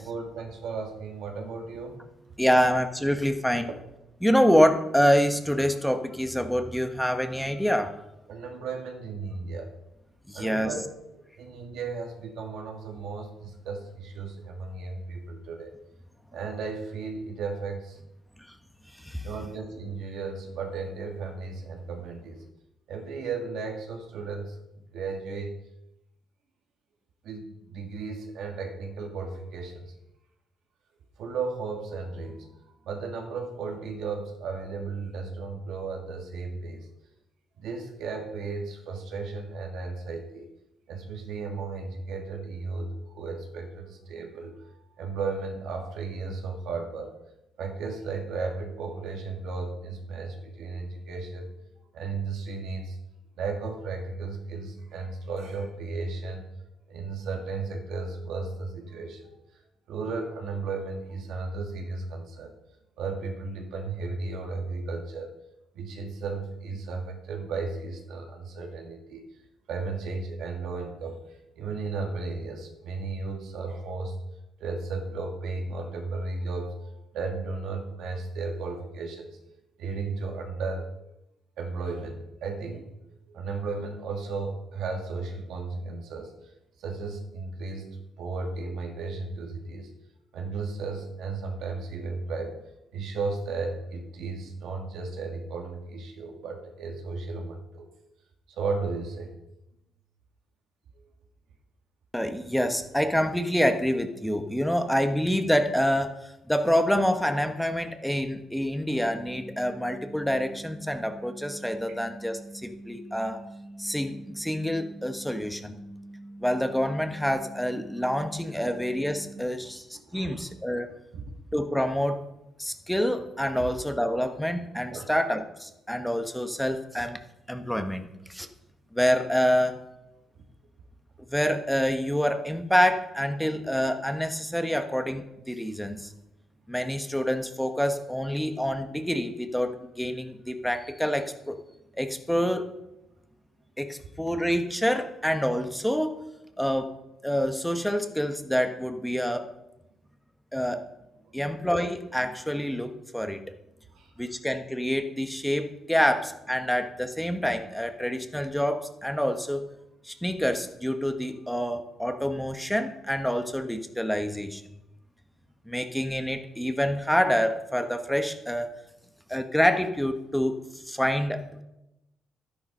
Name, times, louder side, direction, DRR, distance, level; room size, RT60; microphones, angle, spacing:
voice 1, 0.0-2.1 8.3-9.7 10.3-10.8 11.4-15.7 16.3-18.0 19.2-22.4 22.9-24.6 24.9-25.5 27.2-29.8 31.2-32.5 32.8-36.9 37.6-40.5 40.9-42.9 43.1-47.2 47.6-51.5 51.9-53.0 53.4-56.4 56.9-59.3 59.9-62.5 63.0-65.3 65.7-69.2 69.7-71.2 71.6-74.2 74.6-76.7 77.1-79.3 79.8-80.9 81.6-82.8 83.3-86.3 86.8-87.9 88.2-89.9 90.3-92.6 92.9-97.9 98.6-99.3 101.0-101.1 118.6-118.7 119.6-119.7 120.1-120.4 121.1-121.2 123.6-123.7 124.9-125.1 151.4-151.5 153.9-154.1, right 4 dB, 80° right, 1 dB, 2.7 m, -34 dB
voice 2, 2.4-3.7 4.2-7.9 10.3-10.8 18.5-18.6 19.0-19.3 102.1-113.4 113.8-115.8 116.4-120.9 121.5-122.3 122.6-127.2 127.5-128.5 128.9-129.8 131.3-136.1 136.7-141.6 142.0-142.7 143.8-146.2 146.6-146.9 147.2-149.5 150.5-150.9 151.3-153.4 154.2-159.6 160.0-164.6 165.7-168.8 169.3-171.6, equal, ahead, 6 dB, 1.3 m, -27 dB
sound 1, 108.9-119.4, right 1 dB, 65° right, 2.0 m, -45 dB
12.0 x 10.0 x 5.5 m, 0.89 s
cardioid pair, 90°, 0 cm